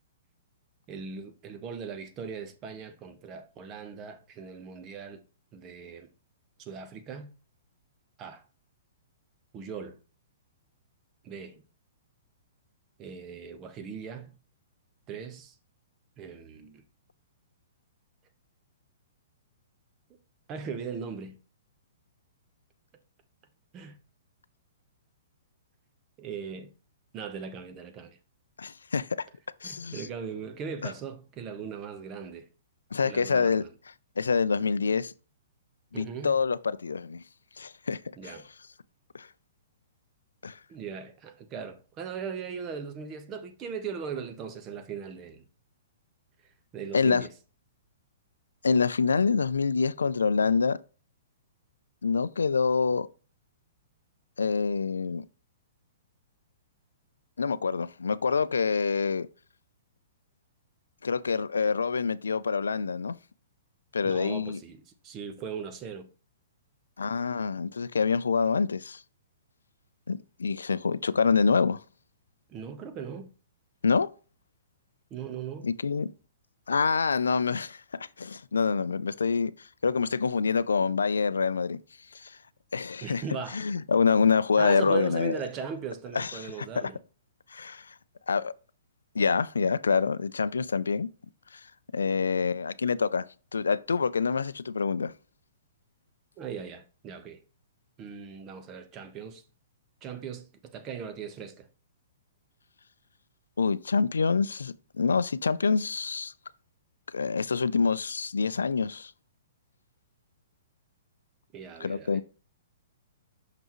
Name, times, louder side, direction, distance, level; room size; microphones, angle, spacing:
voice 1, 0.9-5.2 5.5-6.1 6.6-7.3 8.2-8.4 9.5-10.0 11.2-11.6 13.0-14.4 15.1-15.6 16.2-16.8 20.5-21.4 23.7-24.0 26.2-26.7 27.1-28.2 29.6-32.5 33.0-33.7 35.9-36.3 38.2-38.5 40.7-45.4 46.4-47.3 64.0-66.1 72.5-73.3 75.1-75.7 83.0-83.6 84.6-87.0 96.4-97.4 98.0-99.4 100.0-101.7 111.5-112.2, right 6 dB, 30° right, 0.9 m, -39 dB
voice 2, 28.6-29.3 29.6-30.0 32.9-33.6 34.2-35.1 35.9-37.2 37.6-38.4 39.1-39.3 40.4-40.6 46.9-47.3 48.6-50.8 52.0-53.1 54.4-55.3 57.4-59.3 61.0-63.2 63.9-64.6 67.0-69.0 70.1-71.8 73.8-74.1 75.6-76.1 76.7-81.8 82.1-82.4 82.7-83.2 83.5-85.4 86.1-86.5 87.5-87.9 88.3-88.5 89.1-91.1 91.5-91.6 91.9-93.2 93.5-95.1 103.6-106.3 107.1-109.1 111.8-112.2, left 5 dB, 85° left, 0.3 m, -26 dB
6.0 x 5.4 x 3.0 m
hypercardioid pair, 125°, 0 cm